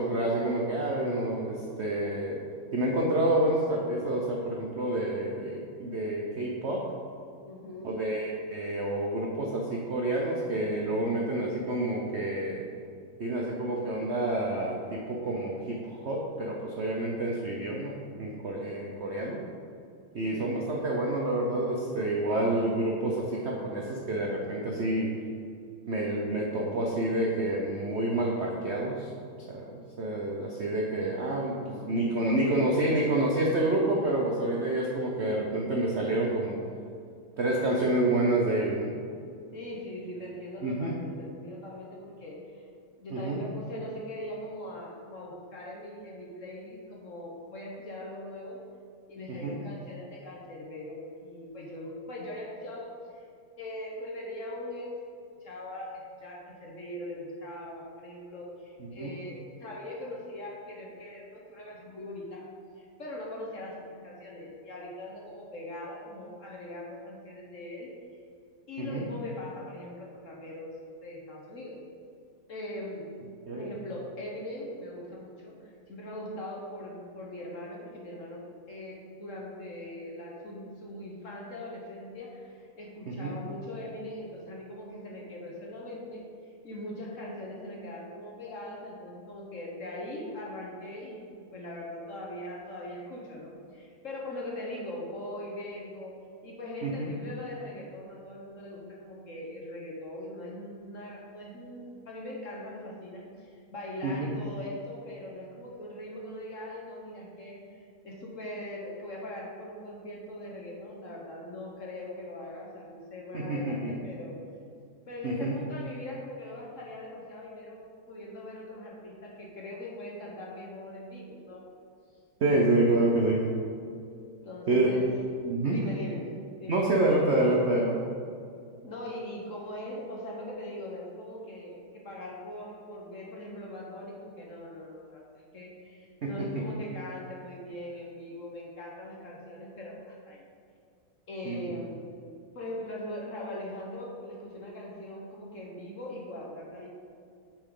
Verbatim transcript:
pues me da así como que, ah, bueno, este, y me he encontrado buenos artistas, o sea, por ejemplo, de, de K-pop o Ujú. de eh, o grupos así coreanos que luego meten así como que tienen así como que onda tipo como hip hop, pero pues obviamente en su idioma, en, core- en coreano. Y son bastante buenos, la verdad, este, igual grupos así japoneses que de repente así me, me topo así de que muy mal parqueados. O sea, o sea, así de que, ah, pues ni, cono- ni conocí, ni conocí este grupo, pero pues ahorita ya es como que de repente me salieron como tres canciones buenas de ellos, ¿no? Sí, sí, sí, te entiendo Ujú, totalmente, te entiendo totalmente porque yo también me ujú, puse no sé qué día como a, como a buscar en mi, en mi playlist, como voy a escuchar algo nuevo y me salieron ujú, canciones de Canserbero y pues yo, pues yo había escuchado, eh, pues tenía un ex que escuchaba, que escuchaba Canserbero, le gustaba, por ejemplo, ujú, eh, sabía y conocía Querer Querernos, que es una canción muy bonita, pero no conocía las otras canciones y ahorita ando como pegada, como agregando canciones de él y lo ujú. mismo me pasa, por ejemplo, con raperos de Estados Unidos. Eh, por Ok. ejemplo, Eminem me gusta mucho. Siempre me ha gustado por, por mi hermano, porque mi hermano eh, durante la, su, su infancia, adolescencia, escuchaba Ujú. mucho Eminem, entonces a mí como que se me quedó eso en la mente y muchas canciones se me quedaron como pegadas, entonces como que de ahí arranqué y pues la verdad todavía, todavía escucho, ¿no? Pero pues lo que te digo, voy, vengo, y pues ese es el Ujú. problema del reggaetón, no a todo el mundo le gusta como que el reggaetón, no es una, no es un, a mí me encanta, me fascina bailar y Ujú. todo esto, pero no es como que un ritmo que uno diga, ay, no, mira, es que es súper, que voy a pagar por un concierto de reggaetón, la verdad no creo que lo haga, o sea, no sé más adelante, pero, pero en este Ujú. punto de mi vida como que no gastaría demasiado dinero pudiendo ver otros artistas que creo que pueden cantar mejor en vivo, ¿no? Sí, sí, claro que sí. Sí. Entonces, Ujú. dime, dime, No, dime. sí, adelante, adelante, adelante. No, y, y cómo es, o sea, es lo que te digo, no es como que, que pagar por, por ver, por ejemplo, Bad Bunny, como que no, no, no, la verdad es que no es como que cante muy bien en vivo, me encantan las canciones, pero hasta ahí. Eh, Ujú. por ejemplo, Ru- Rauw Alejandro, le escuché una canción como que en vivo y wow, canta divino.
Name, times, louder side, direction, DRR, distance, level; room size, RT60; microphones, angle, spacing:
voice 1, 0.0-2.4 2.7-6.8 7.8-12.6 13.2-19.4 20.1-25.1 25.9-29.1 29.5-36.6 37.4-38.9 40.6-40.9 43.1-43.4 49.3-49.6 58.8-59.2 68.8-69.1 73.5-73.7 83.1-83.4 96.8-97.1 104.0-104.3 113.3-114.0 115.2-115.5 122.4-123.4 124.7-124.9 125.4-125.8 126.7-128.1 136.2-136.6 141.5-141.8, right 1 dB, 75° right, -1 dB, 0.6 m, -28 dB
voice 2, 7.4-8.0 20.2-20.4 31.7-31.8 32.3-32.4 39.5-42.7 43.0-48.6 49.1-53.3 53.6-54.9 55.4-62.5 62.8-67.9 68.7-71.8 72.5-73.1 73.5-86.3 86.6-114.4 115.1-121.6 124.4-125.1 125.7-126.3 126.6-126.8 128.8-135.2 135.5-140.4 141.3-142.0 142.5-146.9, left 1 dB, 50° left, -2 dB, 1.0 m, -41 dB
8.2 x 6.0 x 3.7 m, 2.4 s
omnidirectional pair, 2.2 m